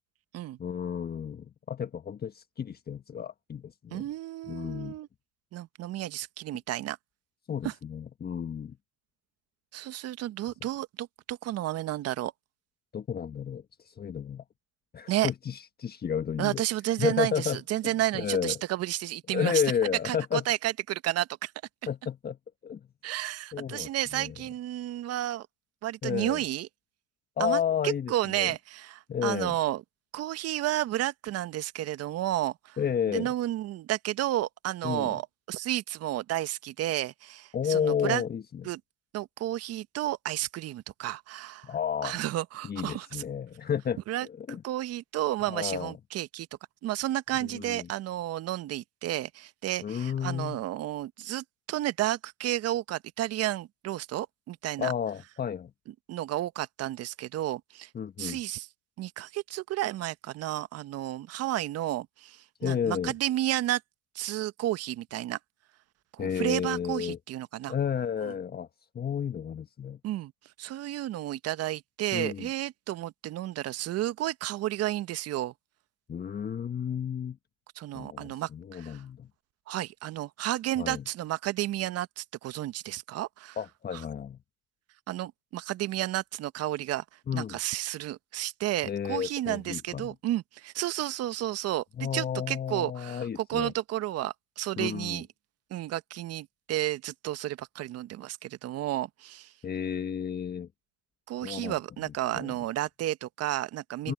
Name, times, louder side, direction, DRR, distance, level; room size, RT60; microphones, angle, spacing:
voice 1, 0.6-4.0 4.5-5.0 7.5-8.8 12.9-14.4 14.9-16.6 17.0-17.6 18.1-18.6 19.3-20.4 21.9-22.4 22.6-22.8 23.5-24.3 26.0-26.4 27.4-28.5 29.1-29.6 32.8-33.3 34.8-35.2 37.5-38.6 41.6-42.2 42.6-44.0 44.4-44.6 45.5-45.9 47.4-47.9 49.8-50.6 54.8-55.7 57.9-58.4 62.6-63.1 66.2-67.2 67.7-68.7 68.9-70.0 72.1-72.5 76.1-77.4 77.9-79.3 80.8-81.0 83.6-84.4 87.3-87.6 88.9-90.1 92.0-93.7 94.8-95.2 99.6-100.7 101.4-101.8 102.3-102.5 104.0-104.1, left 8 dB, 30° left, 1.6 m, -32 dB
voice 2, 3.9-5.1 5.5-7.0 7.6-7.7 9.7-12.3 15.1-15.3 16.4-19.6 20.0-21.5 23.0-25.5 25.8-26.7 27.4-29.8 30.1-32.8 33.1-38.2 38.6-38.8 39.1-41.7 42.0-43.2 44.1-46.5 46.8-54.9 56.1-57.9 58.2-58.7 59.0-63.8 64.1-65.4 66.2-67.7 68.2-68.3 70.0-70.3 70.6-75.5 77.7-79.0 79.7-83.6 85.1-87.0 87.3-95.3 95.7-99.5 101.3-104.1, right 14 dB, 50° right, 1.5 m, -32 dB
open air
hypercardioid pair, 80°, 32 cm